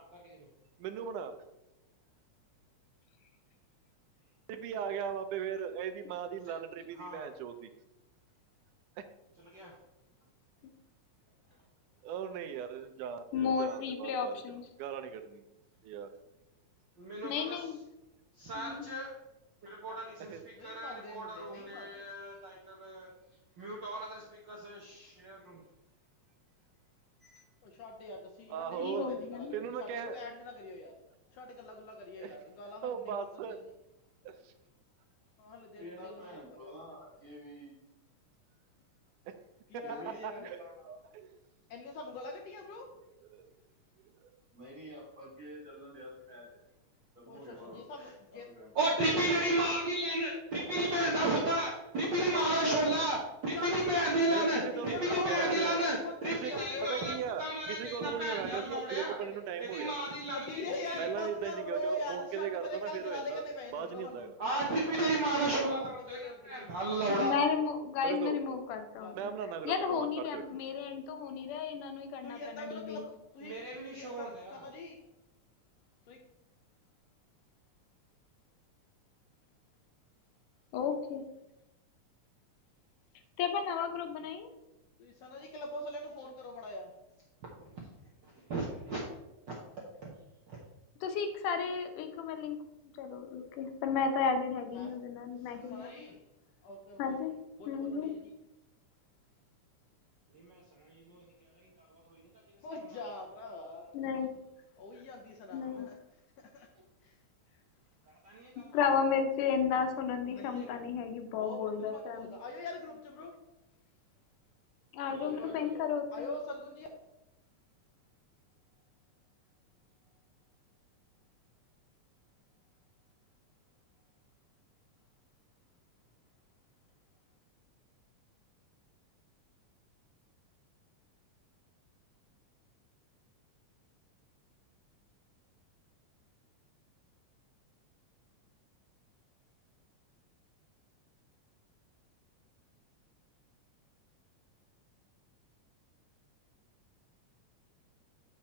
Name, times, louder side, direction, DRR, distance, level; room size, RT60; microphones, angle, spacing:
voice 1, 0.1-0.5 7.0-7.2 9.5-9.7 17.0-17.6 18.4-19.1 19.6-23.1 23.6-25.6 27.3-27.4 48.0-48.1 48.7-53.2 53.4-59.2 59.6-61.1 64.4-67.4 73.4-74.6 88.5-89.0 89.5-89.6 95.5-96.1 100.3-102.2 105.6-105.8 108.2-108.6, right 1 dB, 60° right, -4 dB, 1.2 m, -34 dB
voice 2, 0.8-1.3 4.5-7.7 9.0-9.1 12.0-15.4 15.8-16.1 20.3-20.4 28.5-29.1 29.5-30.2 32.2-32.4 32.8-33.6 34.3-34.5 39.3-39.4 39.7-39.8 40.2-40.6 40.9-41.4 43.2-43.5 44.2-44.3 54.3-55.8 56.3-56.5 56.8-57.4 57.8-60.0 61.0-63.5 63.7-64.3 68.0-68.4 69.2-70.4, right 8 dB, 85° right, 9 dB, 2.2 m, -38 dB
voice 3, 13.3-14.6 17.2-17.8 18.6-18.9 28.8-29.5 67.1-69.3 69.7-73.0 80.7-81.2 83.4-84.5 91.0-92.6 93.0-96.0 97.0-97.3 97.7-98.1 103.9-104.3 105.5-105.9 108.7-112.3 114.9-116.3, left 6 dB, 85° left, 7 dB, 2.4 m, -33 dB
voice 4, 20.6-22.0 27.6-29.5 29.8-30.9 31.3-33.7 35.4-36.7 39.7-40.5 41.7-42.9 47.3-48.4 52.3-53.0 53.5-54.5 54.7-57.1 58.7-59.4 60.3-64.3 65.8-66.7 69.0-69.2 72.2-73.0 73.3-73.5 73.9-75.0 76.1-76.2 85.0-86.9 94.7-94.9 95.7-96.2 96.6-97.2 97.6-98.2 102.6-104.0 104.8-106.0 106.4-106.7 107.0-107.1 110.3-110.8 111.3-113.3 115.2-115.8 116.1-116.9, left 2 dB, 70° left, 2 dB, 1.6 m, -42 dB
voice 5, 35.7-37.8 39.8-41.0 44.5-46.6 47.1-47.8 48.3-48.7 86.2-86.3 106.7-106.8 115.1-115.7, equal, 20° right, -4 dB, 1.9 m, -49 dB
7.8 x 5.8 x 4.3 m, 0.96 s
omnidirectional pair, 3.6 m